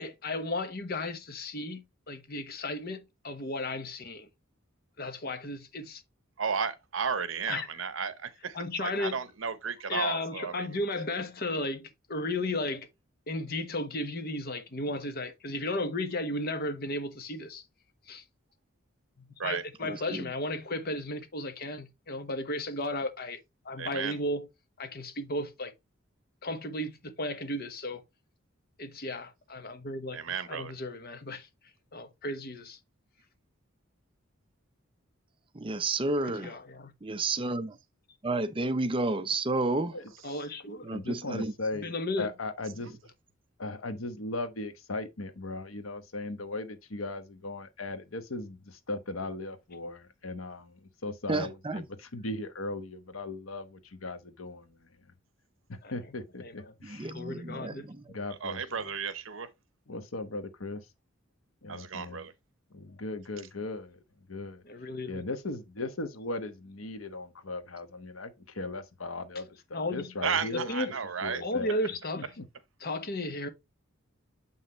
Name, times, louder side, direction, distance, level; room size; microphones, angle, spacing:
voice 1, 0.0-4.3 5.0-6.0 7.5-7.7 8.5-9.2 9.9-12.9 13.3-17.6 18.1-18.2 19.2-23.4 23.6-24.5 24.8-25.7 26.4-28.0 28.8-31.5 31.9-32.8 36.2-36.9 40.2-40.9 41.7-42.3 55.8-55.9 56.4-56.7 57.1-57.9 64.7-65.2 69.7-70.1 70.5-70.9 71.4-72.3 72.8-73.5, left 2 dB, 50° left, 1.1 m, -34 dB
voice 2, 6.4-10.7 19.4-19.6 23.8-24.2 30.1-30.7 58.4-59.5 61.7-62.3 70.2-71.4, right 6 dB, 75° right, 0.9 m, -33 dB
voice 3, 19.8-20.3 35.5-36.6 37.0-37.8 38.2-39.9 40.8-41.5 51.3-51.8 56.8-58.0, right 2 dB, 25° right, 0.6 m, -31 dB
voice 4, 40.9-43.1 43.6-54.9 55.7-57.1 57.4-57.6 58.1-58.9 59.9-60.8 61.6-62.3 62.7-64.0 64.3-64.6 65.1-70.7 71.2-71.8 72.2-72.4, left 2 dB, 85° left, 1.1 m, -38 dB
7.1 x 5.7 x 3.0 m
head